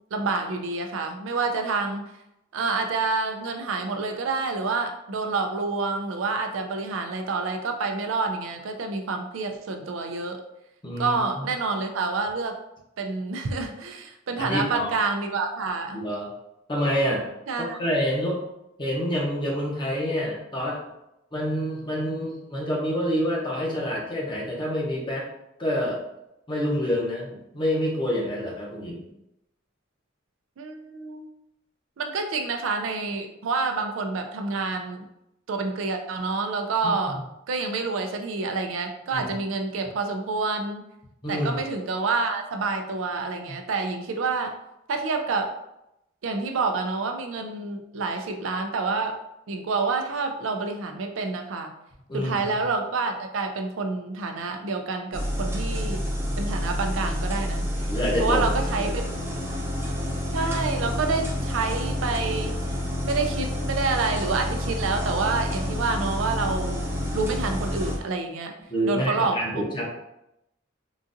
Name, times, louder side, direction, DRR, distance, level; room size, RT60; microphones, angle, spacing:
voice 1, 0.1-2.1 2.5-10.4 11.0-12.5 13.0-16.1 17.5-17.8 30.6-31.3 32.0-35.0 35.5-37.2 37.5-40.8 41.3-44.5 44.9-45.5 46.2-49.1 49.5-51.7 52.1-56.0 56.4-57.9 58.2-58.9 60.3-62.6 63.0-66.8 67.1-68.5 68.8-69.4, right 4 dB, 90° right, 4 dB, 0.4 m, -28 dB
voice 2, 10.8-11.5 14.4-14.9 15.9-16.3 16.7-17.2 17.6-18.4 18.8-20.8 21.3-25.3 25.6-26.0 26.5-27.3 27.5-29.1 36.8-37.2 39.1-39.3 41.2-41.6 43.5-43.6 52.1-52.4 57.9-58.4 58.8-58.9 68.7-69.9, equal, 25° left, -4 dB, 0.8 m, -27 dB
sound 1, 55.1-68.0, left 1 dB, 15° right, 0.6 m, -28 dB
3.8 x 2.5 x 2.5 m, 0.85 s
head